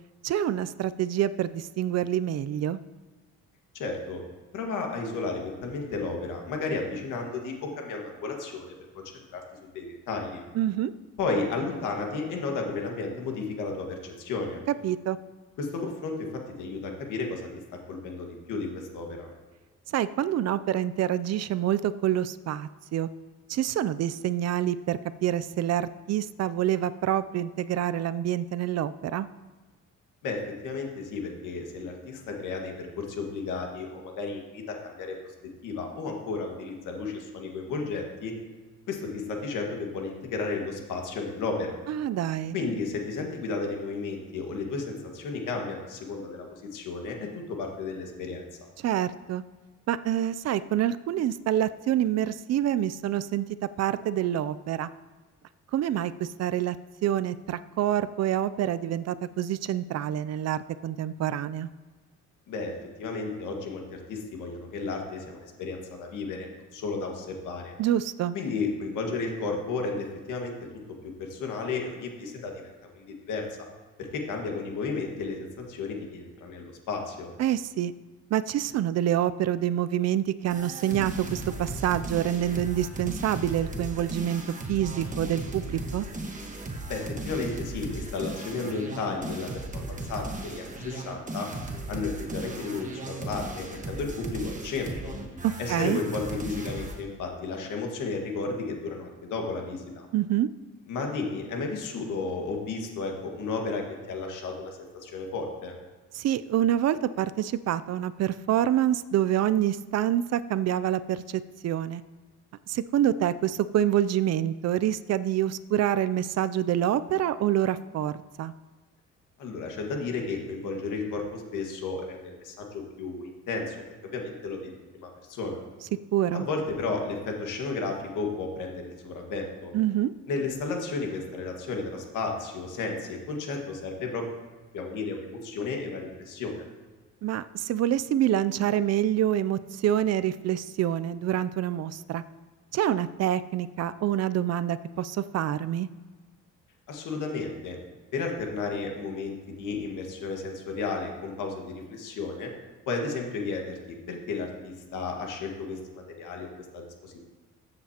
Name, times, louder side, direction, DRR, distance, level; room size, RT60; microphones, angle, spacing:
voice 1, 0.2-2.8 10.5-10.9 14.8-15.2 19.9-23.1 23.5-29.3 41.9-42.6 48.8-49.4 49.9-54.9 55.7-56.8 57.0-61.7 67.8-68.4 77.4-77.9 78.3-84.4 84.7-86.1 95.4-96.0 100.1-100.5 106.1-112.0 112.7-118.1 118.4-118.5 126.1-126.5 129.7-130.1 137.2-142.2 142.7-145.9, right 11 dB, 60° right, 15 dB, 0.5 m, -27 dB
voice 2, 3.7-4.2 4.5-9.0 9.3-9.4 9.7-10.4 11.2-14.6 15.6-16.3 16.6-17.5 17.9-19.3 30.2-35.2 35.6-38.3 38.9-41.8 42.5-46.5 46.7-48.4 62.5-62.7 63.0-63.8 64.1-67.7 68.3-70.7 71.2-73.7 74.0-77.3 86.9-91.5 91.9-95.1 95.6-100.1 100.9-105.7 119.4-123.8 124.0-125.6 126.3-129.7 130.3-134.2 134.7-136.5 146.9-147.8 148.1-152.5 152.9-156.5 156.7-157.2, left 4 dB, 90° left, 2 dB, 1.8 m, -33 dB
sound 1, 80.5-97.0, right 2 dB, 25° right, 1.4 m, -37 dB
14.0 x 7.8 x 2.9 m, 1.4 s
cardioid pair, 90°, 30 cm